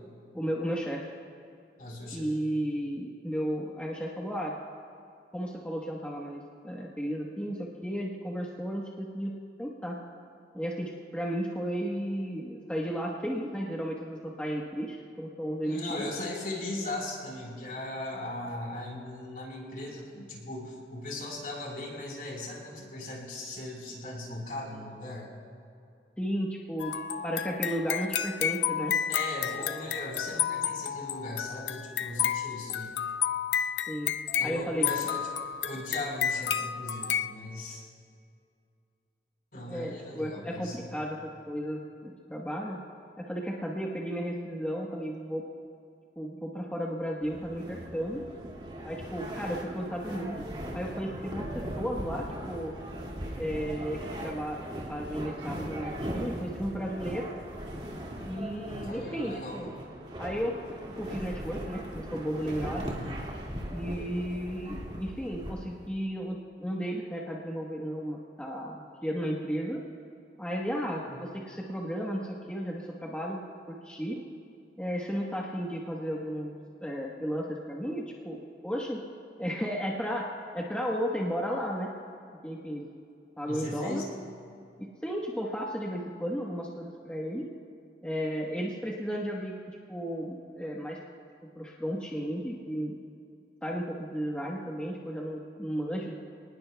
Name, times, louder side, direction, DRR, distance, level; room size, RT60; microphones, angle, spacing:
voice 1, 0.3-1.1 2.1-4.5 5.3-10.0 10.5-16.1 26.2-27.0 27.2-28.9 33.9-34.1 34.4-34.9 39.7-42.8 43.2-45.4 46.2-48.2 48.8-50.4 50.7-51.5 51.8-52.7 53.4-57.3 58.2-59.7 60.2-60.5 61.0-62.9 63.7-69.8 70.4-74.2 74.8-76.6 76.8-79.0 79.4-81.9 82.4-82.9 83.4-84.0 84.8-87.5 88.0-91.0 91.5-93.0 93.6-96.1, equal, 5° left, -3 dB, 1.2 m, -34 dB
voice 2, 1.8-2.3 15.6-25.3 29.1-33.0 34.4-35.2 35.6-37.9 39.5-40.9 58.7-59.6 62.8-63.2 71.1-71.3 83.5-84.1, left 1 dB, 50° left, -2 dB, 4.4 m, -38 dB
sound 1, 26.8-37.3, left 9 dB, 90° left, 0.5 m, -31 dB
sound 2, 47.2-65.9, equal, 30° right, 2.2 m, -39 dB
29.0 x 19.5 x 2.3 m, 2.4 s
head